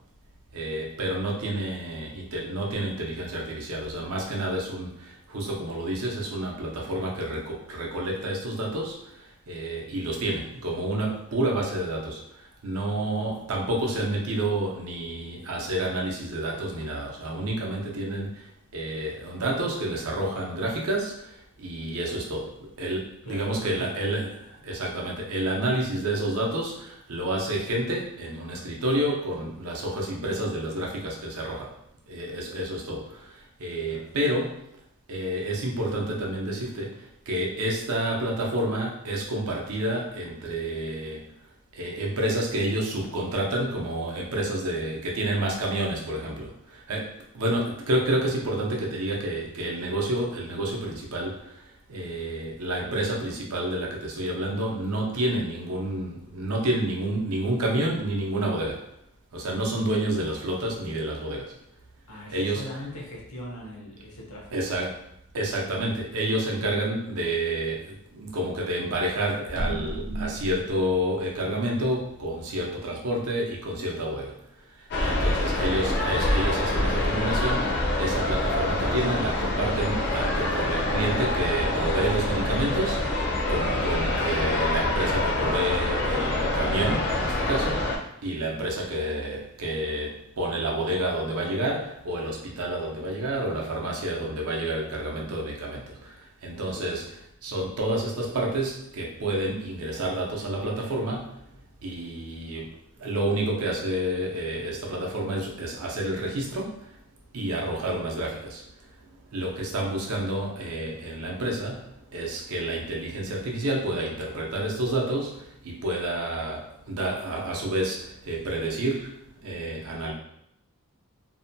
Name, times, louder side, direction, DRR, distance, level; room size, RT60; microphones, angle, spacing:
voice 1, 0.5-31.7 32.1-34.7 35.1-41.2 41.7-58.8 59.3-61.5 62.3-62.6 64.5-64.9 65.3-97.0 97.4-101.4 101.8-102.7 103.0-107.0 107.3-120.1, right 1 dB, 85° right, -1 dB, 0.6 m, -29 dB
voice 2, 23.2-24.2 33.9-34.3 62.1-64.9 96.7-97.0, left 1 dB, 85° left, -3 dB, 0.8 m, -41 dB
sound 1, 74.9-88.0, left 1 dB, 50° left, 0.5 m, -26 dB
2.7 x 2.1 x 2.6 m, 0.77 s
head